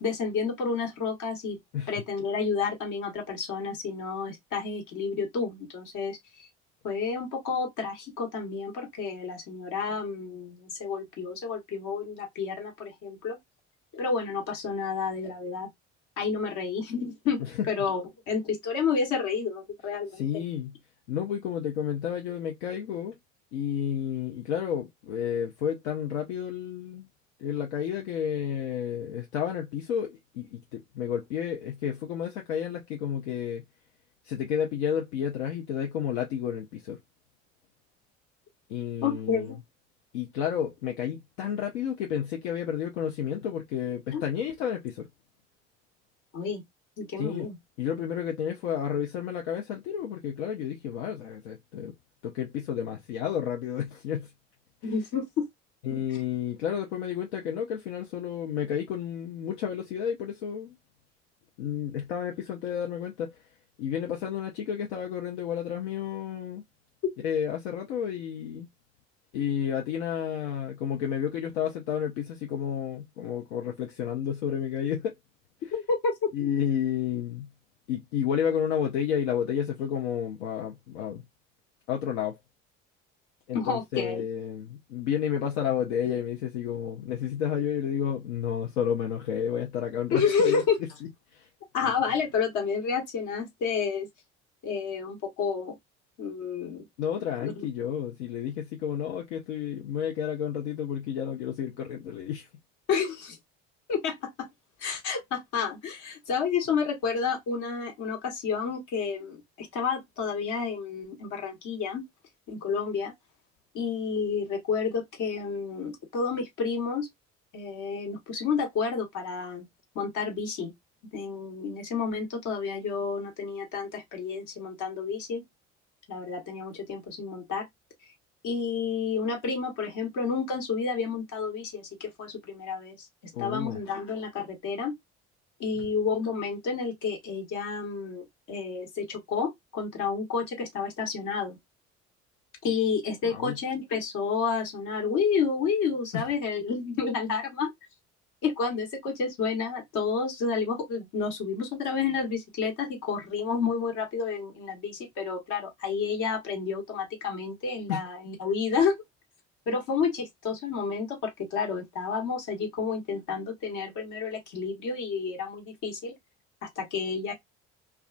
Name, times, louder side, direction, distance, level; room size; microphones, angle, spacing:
voice 1, 0.0-1.6 1.9-6.5 6.8-13.4 13.9-15.7 16.2-20.2 39.0-39.6 44.1-44.2 46.3-46.6 47.0-47.5 54.8-55.5 55.9-56.0 67.0-67.1 75.7-76.5 83.5-84.2 90.1-90.7 91.7-94.1 94.6-95.7 96.2-96.8 97.4-97.6 102.9-103.4 103.9-104.5 104.8-112.0 112.5-113.1 113.7-117.1 117.5-119.7 119.9-120.7 121.1-125.4 126.1-127.6 128.4-133.1 133.4-134.9 135.6-141.6 142.6-147.7 148.4-159.0 159.7-166.1 166.6-167.3, left 5 dB, 60° left, 1.2 m, -30 dB
voice 2, 1.7-2.0 17.4-17.5 20.1-20.8 21.1-23.2 23.5-27.1 27.4-33.6 34.2-37.0 38.7-39.5 40.1-45.1 47.2-47.5 47.8-51.9 52.2-54.3 54.8-54.9 55.8-60.7 61.6-63.4 63.8-66.6 67.2-68.7 69.3-75.1 75.6-75.7 76.3-77.5 77.9-81.2 81.9-82.4 83.5-90.6 91.3-91.5 91.8-91.9 97.0-102.5 133.3-133.8 135.7-135.9 143.2-143.6 146.1-146.3 157.9-158.0, left 9 dB, 85° left, 0.6 m, -31 dB
2.4 x 2.2 x 2.3 m
hypercardioid pair, 60°, 34 cm